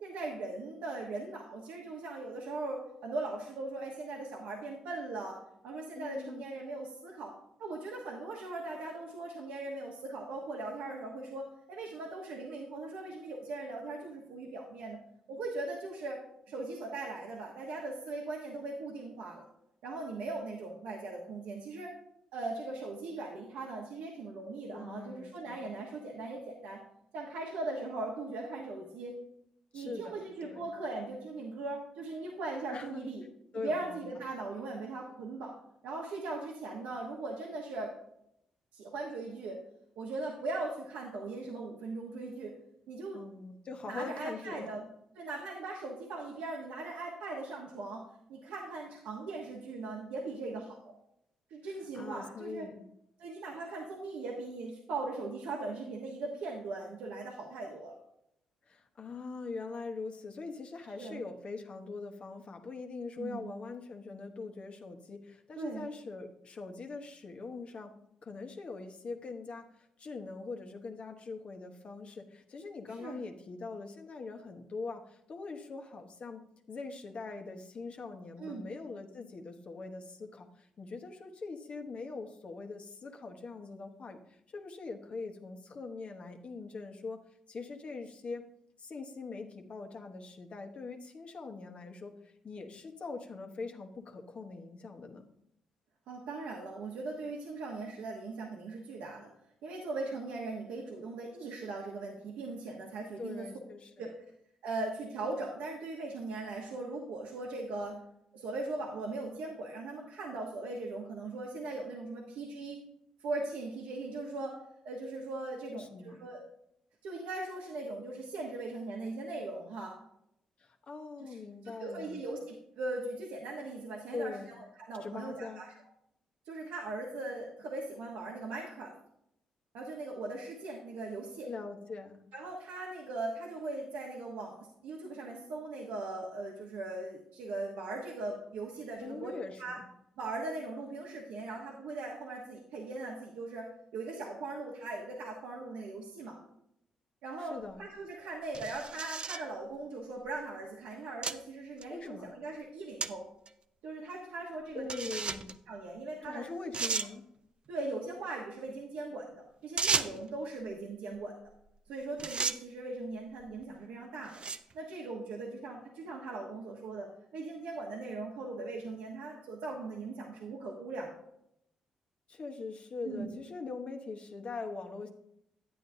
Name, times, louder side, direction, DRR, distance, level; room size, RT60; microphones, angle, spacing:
voice 1, 0.0-7.3 7.6-15.0 15.3-16.2 16.5-19.5 19.8-22.0 22.3-26.8 27.1-29.1 29.7-33.2 33.5-35.6 35.8-37.9 38.7-39.6 40.0-42.6 42.9-43.2 43.8-44.9 45.1-50.9 51.5-52.7 53.2-58.0 61.0-61.2 63.2-63.5 65.6-65.9 72.9-73.2 78.4-78.7 96.1-99.3 99.6-103.5 104.0-104.3 104.6-108.0 108.3-112.8 113.2-114.6 114.8-116.4 117.0-120.0 121.3-121.4 121.6-125.7 126.5-128.9 129.7-131.5 132.3-139.3 139.6-139.8 140.2-146.4 147.2-153.3 153.8-155.1 155.7-156.5 157.7-161.4 161.9-164.4 164.7-171.1 173.0-173.3, right 2 dB, 75° right, -1 dB, 1.2 m, -39 dB
voice 2, 5.9-6.5 24.7-25.6 29.7-30.7 32.7-33.0 33.5-34.0 43.1-44.6 51.9-52.8 58.7-67.9 68.2-76.4 76.7-87.2 87.5-88.4 88.8-95.3 103.2-104.1 115.7-116.2 120.6-122.2 124.1-124.5 125.0-125.6 131.4-132.2 139.0-139.8 147.4-147.8 151.9-152.3 154.7-155.5 156.2-157.2 172.3-175.1, left 4 dB, 50° left, 4 dB, 1.2 m, -42 dB
sound 1, 147.6-147.7 148.5-149.5 150.3-150.4 151.2-151.4 151.8-151.9 153.0-153.1 153.5-153.6 154.9-155.5 156.2-156.3 156.7-157.1 159.8-160.3 161.7-161.9 162.2-162.6 163.4-163.6 164.2-164.7, right 5 dB, 45° right, 0.5 m, -33 dB
9.1 x 9.1 x 2.7 m, 0.76 s
hypercardioid pair, 50°, 3 cm